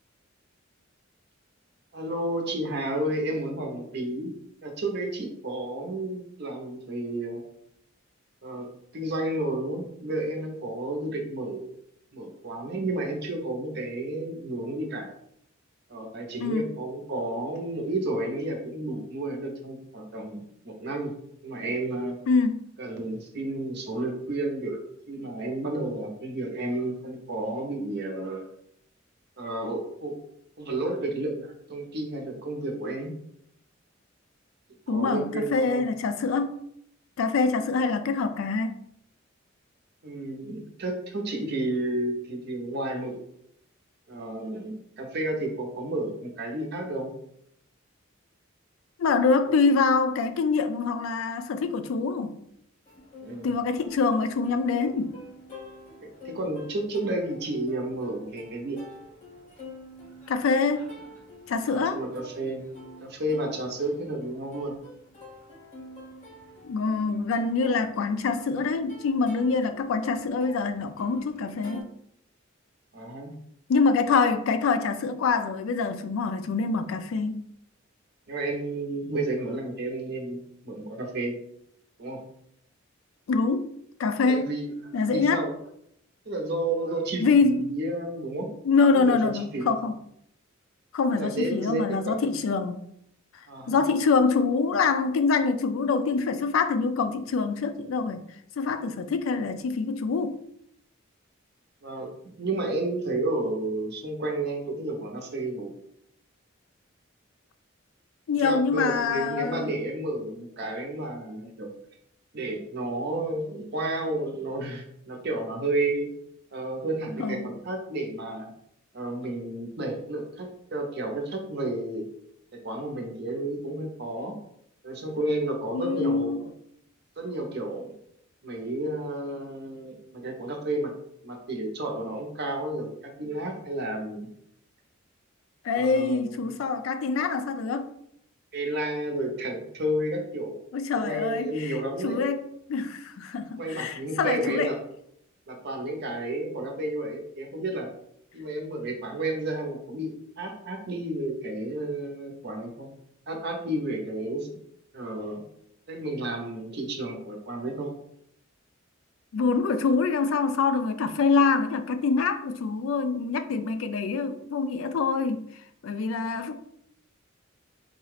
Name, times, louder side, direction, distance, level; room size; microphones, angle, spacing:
voice 1, 1.9-7.4 8.4-8.7 8.9-11.7 12.1-15.1 15.9-21.1 21.4-22.2 22.8-28.4 29.4-30.2 30.6-33.1 34.9-35.8 40.0-43.2 44.1-47.1 49.4-49.5 53.2-53.5 56.2-58.8 61.6-62.6 63.0-64.8 72.9-73.4 78.3-80.4 80.6-81.3 82.0-82.2 84.3-84.7 85.1-85.5 86.3-88.5 88.9-89.7 91.1-92.3 93.5-93.8 101.8-102.1 102.4-105.7 108.4-111.7 112.3-116.1 116.5-118.5 118.9-122.1 122.5-124.4 124.8-126.3 127.2-127.9 128.4-130.9 131.2-134.3 135.7-136.5 138.5-140.6 140.9-142.2 143.6-144.8 145.5-147.9 148.3-152.9 153.3-154.5 154.9-155.4 155.9-157.9, right 1 dB, 55° right, 0.8 m, -31 dB
voice 2, 16.4-16.7 22.3-22.7 34.9-36.5 37.2-38.8 49.0-52.4 53.4-55.1 60.3-60.9 61.5-62.0 66.6-71.9 73.7-77.4 83.3-83.7 84.0-84.5 84.9-85.4 87.2-87.6 88.6-90.0 90.9-92.8 93.7-98.2 98.6-100.4 108.3-109.8 117.2-117.5 125.7-126.4 135.6-137.9 140.7-141.7 142.0-144.7 159.3-165.4 165.8-166.5, left 4 dB, 75° left, 0.4 m, -25 dB
Plucked string instrument, 52.8-71.8, left 1 dB, 35° left, 1.3 m, -46 dB
4.0 x 2.4 x 3.2 m
head